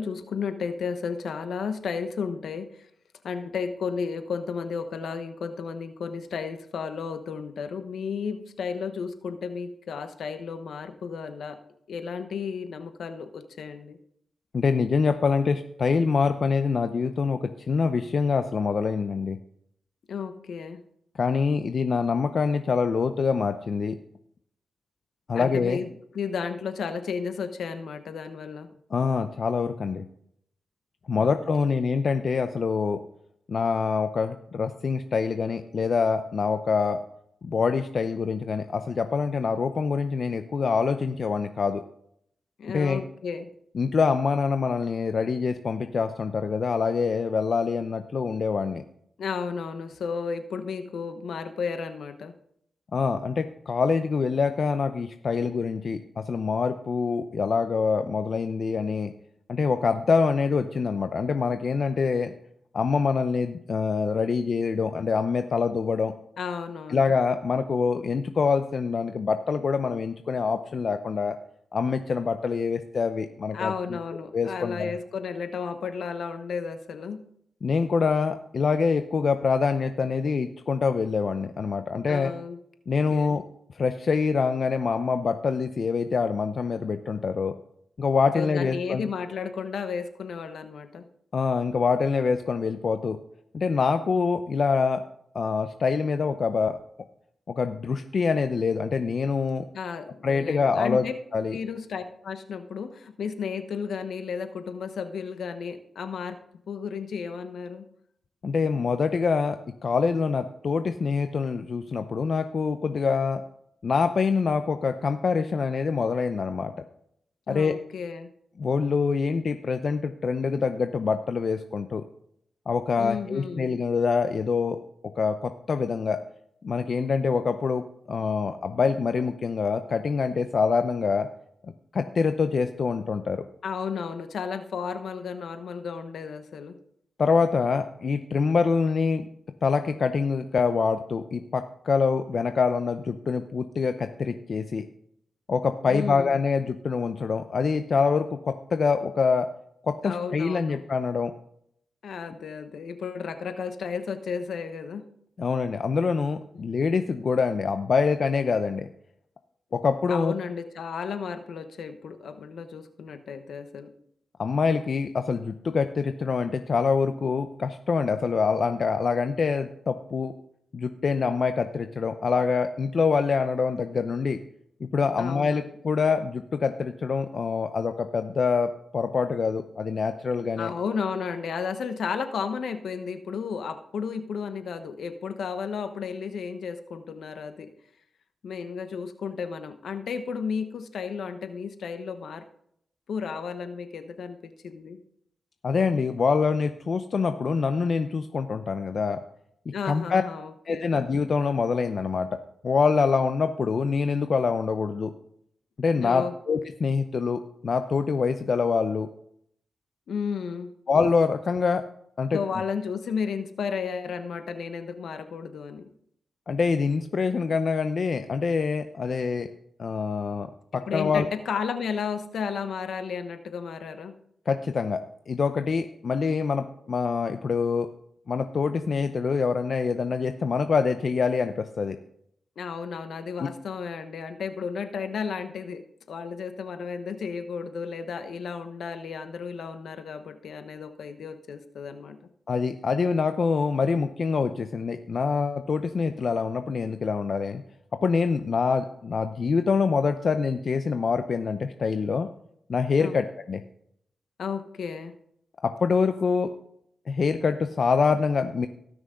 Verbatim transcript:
చూసుకున్నట్టయితే అసలు చాలా స్టైల్స్ ఉంటాయి. అంటే కొన్ని కొంతమంది ఒకలాగా, ఇంకొంతమంది ఇంకొన్ని స్టైల్స్ ఫాలో అవుతూ ఉంటారు. మీ స్టైల్‌లో చూసుకుంటే మీకు ఆ స్టైల్‌లో మార్పుగా అలా ఎలాంటి నమ్మకాలు వచ్చాయండి? అంటే నిజం చెప్పాలంటే స్టైల్ మార్పనేది నా జీవితంలో ఒక చిన్న విషయంగా అసలు మొదలైందండి. ఓకే. కానీ ఇది నా నమ్మకాన్ని చాలా లోతుగా మార్చింది. అంటే అలాగే మీకు దాంట్లో చాలా చేంజెస్ వచ్చాయన్నమాట దానివల్ల. ఆ! చాలా వరకండి. మొదట్లో ఓకే. నేనేంటంటే అసలు నా ఒక డ్రెస్సింగ్ స్టైల్ గాని, లేదా నా ఒక బాడీ స్టైల్ గురించి గాని, అసలు చెప్పాలంటే నా రూపం గురించి నేను ఎక్కువగా ఆలోచించేవాడిని కాదు. ఆ! అంటే ఓకే. ఇంట్లో అమ్మా, నాన్న మనల్ని రెడీ జేసి పంపించేస్తుంటారు గదా! అలాగే వెళ్ళాలి అన్నట్లు ఉండేవాడిని. అవునవును. సో, ఇప్పుడు మీకు మారిపోయారన్నమాట. ఆ! అంటే కాలేజీకి వెళ్ళాక నాకు ఈ స్టైల్ గురించి, అసలు మార్పు ఎలాగా మొదలైంది అని అంటే ఒక అర్థం అనేది వచ్చిందనమాట. అంటే మనకేందంటే అమ్మ మనల్ని ఆహ్, రెడీ జేయడం అంటే అమ్మే తల దువ్వడం, అవునవును. ఇలాగా మనకు ఎంచుకోవాల్సిన దానికి బట్టలు కూడా మనం ఎంచుకునే ఆప్షన్ లేకుండా అమ్మిచ్చిన బట్టలు ఏవేస్తే అవి మనకు నచ్చినట్టు అవునవును. అలా వేసుకుంటాం. యేసుకొనెళ్ళటం అప్పట్లో అలా ఉండేదసలు. నేను కూడా ఇలాగే ఎక్కువగా ప్రాధాన్యత అనేది ఇచ్చుకుంటా వెళ్ళేవాడిని అనమాట. అంటే నేను ఓకే. ఫ్రెష్ అయ్యి రాంగానే మా అమ్మ బట్టలు తీసి ఏవైతే ఆడ మంచం మీద బెట్టుంటారో, ఇంక సో, వాటిల్నే దాన్ని ఏది వేసుకొని మాట్లాడకుండా వేసుకునేవాళ్ళనమాట. ఆ! ఇంక వాటిల్నే వేసుకొని వెళ్ళిపోతూ అంటే నాకు ఇలా ఆహ్, స్టైల్ మీద ఒక బ ఒక దృష్టి అనేది లేదు. అంటే నేను ఆ! సెపరేట్‌గా లేదు. అంటే ఆలోచించాలి. మీరు స్టైల్ మార్చినప్పుడు మీ స్నేహితులు గాని, లేదా కుటుంబ సభ్యులు గాని ఆ మార్పు గురించి ఏమన్నారు? అంటే మొదటిగా ఈ కాలేజీలో నా తోటి స్నేహితులను చూసినప్పుడు నాకు కొద్దిగా నా పైన నాకొక కంపారిజన్ అనేది మొదలైందనమాట. అరే! ఓకే. వోళ్ళు ఏంటి ప్రెజెంట్ ట్రెండ్‌కి తగ్గట్టు బట్టలు వేసుకుంటూ, ఆ ఒక హుహు. హెయిర్ స్టైల్ గూడా ఏదో ఒక కొత్త విధంగా మనకేంటంటే ఒకప్పుడు ఆహ్, అబ్బాయిలకి మరీ ముఖ్యంగా కటింగ్ అంటే సాధారణంగా కత్తెరతో చేస్తూ ఉంటుంటారు. అవునవును. చాలా ఫార్మల్‌గా, నార్మల్‌గా ఉండేదసలు. తర్వాత ఈ ట్రిమ్మర్‌లని తలకి కటింగ్‌గా వాడుతూ, ఈ పక్కలో వెనకాల ఉన్న జుట్టుని పూర్తిగా కత్తిరిచ్చేసి, ఒక పై హ్మ్. భాగాన్నే జుట్టును ఉంచడం. అది చాలా వరకు కొత్తగా ఒక కొత్త స్టైల్ అని అవునవును. జెప్పి అనడం. అదే. అదే. ఇప్పుడు రకరకాల స్టైల్స్ వచ్చేసాయి గదా! అవునండి. అందులోనూ లేడీస్‌కి గూడా అండి. అబ్బాయిలకనే గాదండి. ఒకప్పుడు అవునండి. చాలా మార్పులొచ్చాయి ఇప్పుడు. అప్పట్లో చూసుకున్నట్టయితే అసలు. అమ్మాయిలకి అసలు జుట్టు కత్తిరించడం అంటే చాలా వరకు కష్టం అండి. అసలు అలాంటి అలాగంటే తప్పు. జుట్టేంది అమ్మాయి కత్తిరించడం. అలాగా ఇంట్లో వాళ్ళే అనడం దగ్గర నుండి, ఇప్పుడు అమ్మాయిలకి అవునవును. కూడా జుట్టు కత్తిరించడం ఆహ్, అదొక పెద్ద పొరపాటు గాదు. అది నేచురల్‌గానే అవునవునండి. అదసలు చాలా కామన్ అయిపోయింది. ఇప్పుడు అప్పుడు, ఇప్పుడు అని కాదు. ఎప్పుడు కావాలో అప్పుడెళ్లి చేయించేసుకుంటున్నారది. మెయిన్‌గా చూసుకుంటే మనం. అంటే ఇప్పుడు మీకు స్టైల్‌లో అంటే మీ స్టైల్‌లో మార్పు రావాలని మీకెందుకనిపిచ్చింది? అదే అండి. వాళ్ళని చూస్తున్నప్పుడు నన్ను నేను చూసుకుంటుంటాను గదా! ఈ ఆహాహా! Comparison okay. అనేది నా జీవితంలో మొదలైందనమాట. వాళ్ళలా ఉన్నప్పుడు నేనెందుకు అలా ఉండగూడదు? అంటే నా ఓకే. తోటి స్నేహితులు, నా తోటి వయసు గలవాళ్ళు, హ్మ్. వాళ్ళు ఓ రకంగా అంటే, సో, వాళ్ళని చూసి మీరు ఇన్‌స్పైర్ అయ్యారన్నమాట. నేనెందుకు మారకూడదు అని. అంటే ఇది ఇన్‌స్పిరేషన్ కన్నా అండి అంటే అదే ఆహ్, పక్కన వాళ్ళు ఇప్పుడేంటంటే కాలం ఎలా వస్తే అలా మారాలి అన్నట్టుగా మారారా? ఖచ్చితంగా. ఇదొకటి మళ్ళీ మన మా ఇప్పుడు మన తోటి స్నేహితుడు ఎవరన్నా ఏదన్నా జేస్తే మనకు అదే చెయ్యాలి అనిపిస్తది. అవునవును. అది ఇ వాస్తవమే అండి. అంటే ఇప్పుడున్న ట్రెండ్ అలాంటిది. వాళ్ళు చేస్తే మనం ఎందుకు చేయకూడదు? లేదా ఇలా ఉండాలి. అందరూ ఇలా ఉన్నారు కాబట్టి అనేది ఒక ఇది వచ్చేస్తదనమాట. అది. అది నాకు మరీ ముఖ్యంగా వచ్చేసింది. నా తోటి స్నేహితులు అలా ఉన్నప్పుడు నేనెందుకు ఇలా ఉండాలి అని. అప్పుడు నేను నా నా జీవితంలో మొదటిసారి నేను చేసిన మార్పేందంటే స్టైల్‌లో నా హెయిర్ కట్ ఓకే. అండి. ఓకే. అప్పటి వరకు హెయిర్ కట్ సాధారణంగా మీ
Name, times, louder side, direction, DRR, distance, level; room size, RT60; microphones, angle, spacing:
voice 1, 0.0-2.9 3.2-11.6 11.9-14.0 20.1-20.8 25.3-28.7 31.1-31.8 42.6-43.5 49.2-52.3 66.4-67.1 73.5-77.2 82.1-82.6 83.1-83.4 88.3-91.0 99.7-101.1 101.5-106.4 106.7-107.8 117.5-118.3 123.0-123.8 133.6-136.8 145.9-146.4 150.0-150.8 152.0-155.0 160.1-163.9 175.2-175.7 180.6-187.7 188.4-192.4 193.1-195.0 199.7-200.9 205.9-206.3 210.1-210.7 212.3-215.9 220.9-224.1 232.6-235.8 236.1-242.2 253.0-253.2 254.4-255.1, left 6 dB, 80° left, 9 dB, 1.0 m, -33 dB
voice 2, 14.5-17.4 17.7-19.4 21.2-24.0 25.3-25.8 28.9-30.0 31.1-33.0 33.5-37.0 37.4-41.8 42.7-43.0 43.7-48.8 52.9-59.1 59.5-62.3 62.7-66.1 66.9-71.4 71.7-74.0 74.3-74.9 77.6-82.3 82.9-83.4 83.8-87.5 88.0-89.1 91.3-93.2 93.5-95.0 95.3-96.8 97.5-99.6 100.2-101.0 101.3-101.5 108.4-109.6 109.8-113.4 113.8-116.7 117.5-117.8 118.6-122.0 122.7-124.8 125.2-126.2 126.6-127.8 128.1-131.3 131.9-133.4 137.2-139.3 139.6-144.8 145.5-149.5 149.8-151.3 155.4-158.9 159.7-160.3 164.4-170.3 170.7-174.4 174.8-180.7 195.6-199.2 199.8-200.2 200.7-202.4 202.6-205.1 205.8-209.1 210.9-211.8 212.2-212.4 216.5-219.5 219.8-220.5 220.7-221.3 224.5-225.0 225.3-227.9 228.3-232.0 233.4-233.5 242.5-247.6 248.0-252.3 252.7-253.6 255.6-256.5 257.1-258.7, left 5 dB, 65° left, 8 dB, 0.7 m, -25 dB
18.0 x 6.2 x 3.8 m, 0.69 s
supercardioid pair, 45°, 0 cm